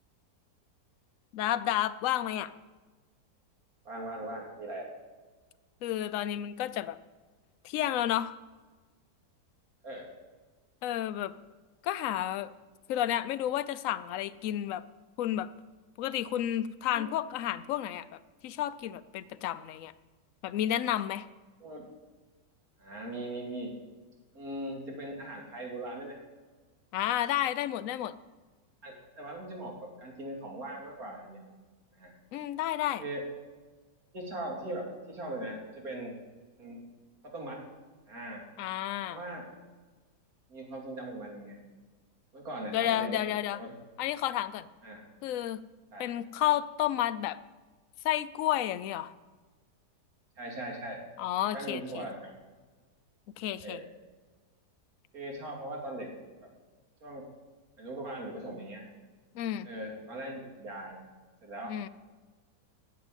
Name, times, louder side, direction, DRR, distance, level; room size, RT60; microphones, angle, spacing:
voice 1, 1.3-2.5 5.8-7.0 7.6-8.3 10.8-11.3 11.8-12.5 12.9-14.8 15.2-15.5 16.0-19.9 20.4-21.3 26.9-28.1 32.3-33.0 38.6-39.2 42.7-43.6 44.0-44.7 45.2-45.6 46.0-47.4 48.0-49.1 51.2-52.0 53.4-53.8 59.3-59.7 61.6-61.9, left 12 dB, 70° left, 13 dB, 0.8 m, -31 dB
voice 2, 3.8-4.9 9.8-10.1 16.9-17.1 21.6-21.9 22.8-23.7 24.3-26.2 28.8-31.4 31.9-32.1 33.0-33.3 34.1-36.1 36.6-36.8 37.2-37.6 38.1-38.4 39.1-39.4 40.5-41.6 42.3-43.2 43.5-43.7 44.8-45.0 45.9-46.1 50.4-51.0 51.5-52.3 53.6-53.8 55.1-56.1 56.4-56.5 57.0-57.2 57.8-58.8 59.6-61.0 61.4-61.7, right 1 dB, 55° right, -1 dB, 3.2 m, -40 dB
9.5 x 7.8 x 9.1 m, 1.3 s
omnidirectional pair, 1.8 m